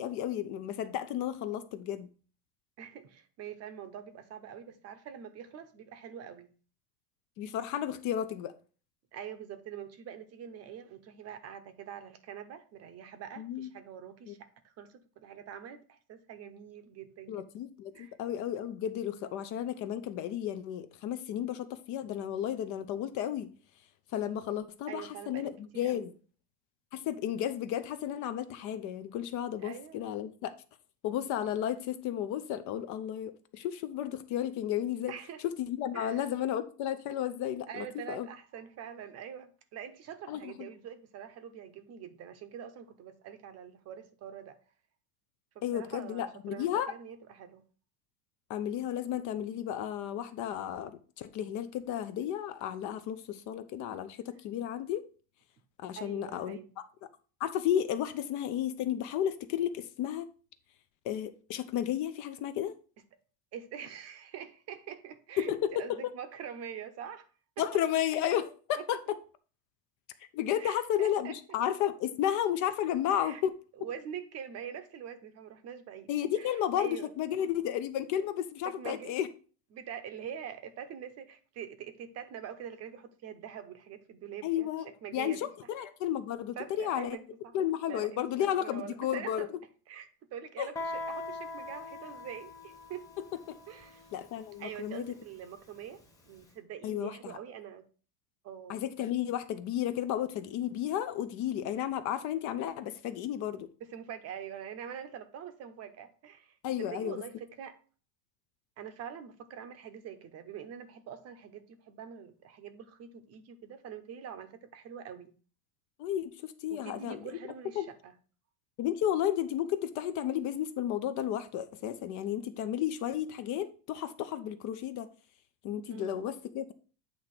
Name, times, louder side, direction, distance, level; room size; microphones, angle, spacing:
voice 1, 0.0-2.1 7.4-8.5 13.4-13.7 14.3-14.4 17.3-23.5 24.1-26.1 26.9-30.5 31.0-35.1 35.4-38.3 40.3-40.7 45.6-46.9 48.5-55.0 55.8-56.6 57.4-60.3 61.0-62.8 65.4-65.7 67.6-69.2 70.3-73.5 76.1-79.3 84.4-87.2 87.5-89.5 90.6-90.7 93.5-93.6 94.1-95.1 96.8-97.4 98.7-103.7 106.6-107.2 116.0-117.3 117.8-117.9 118.8-125.1 125.6-126.7, left 10 dB, 40° left, 0.5 m, -33 dB
voice 2, 2.8-6.5 9.1-17.5 17.9-18.2 24.9-26.1 29.6-30.0 35.1-35.4 35.9-36.2 37.7-44.6 45.7-47.6 56.0-56.7 63.5-65.5 65.8-67.3 68.8-69.1 70.6-71.3 73.1-73.4 73.8-76.1 76.3-77.1 78.6-79.2 79.7-84.7 85.0-85.4 86.6-87.5 87.8-89.5 89.9-93.1 93.7-94.1 94.6-96.0 96.3-97.8 98.4-98.8 103.8-107.8 108.8-115.3 116.7-118.1 125.9-126.3, right 8 dB, 35° right, 0.7 m, -44 dB
Guitar, 90.7-96.2, left 3 dB, 10° left, 1.0 m, -43 dB
8.5 x 2.9 x 5.8 m
supercardioid pair, 140°, 45 cm